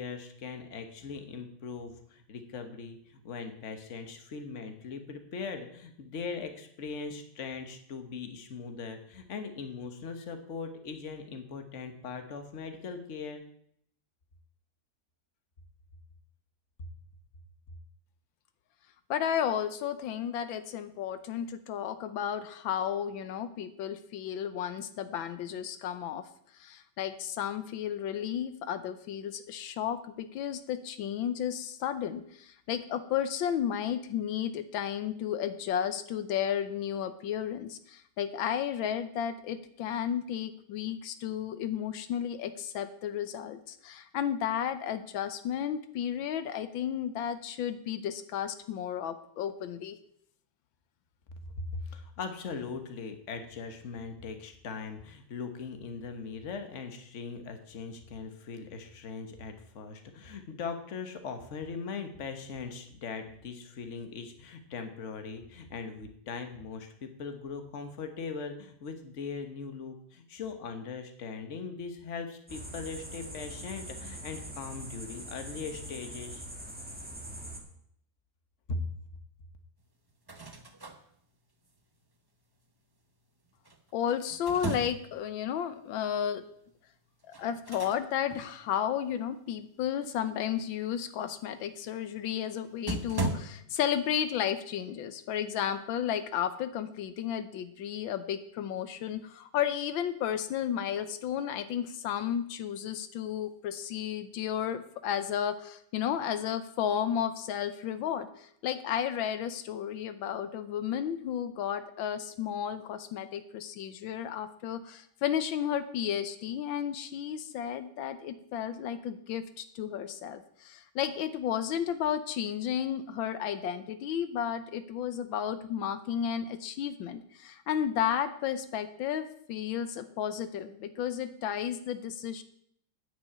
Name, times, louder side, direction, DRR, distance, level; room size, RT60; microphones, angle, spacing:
voice 1, 0.0-13.4 51.8-76.4 78.7-78.8, left 5 dB, 45° left, 7 dB, 1.4 m, -40 dB
voice 2, 19.1-26.2 26.6-50.0 83.9-86.4 87.4-132.4, left 9 dB, 85° left, 11 dB, 1.5 m, -33 dB
sound 1, 72.5-77.6, right 1 dB, 5° right, 1.5 m, -43 dB
sound 2, 80.1-81.0 83.6-85.2 87.3-88.0 88.3-88.5 92.3-92.4 92.9-93.4, right 3 dB, 25° right, 0.5 m, -35 dB
9.6 x 6.0 x 8.5 m, 0.68 s
omnidirectional pair, 2.1 m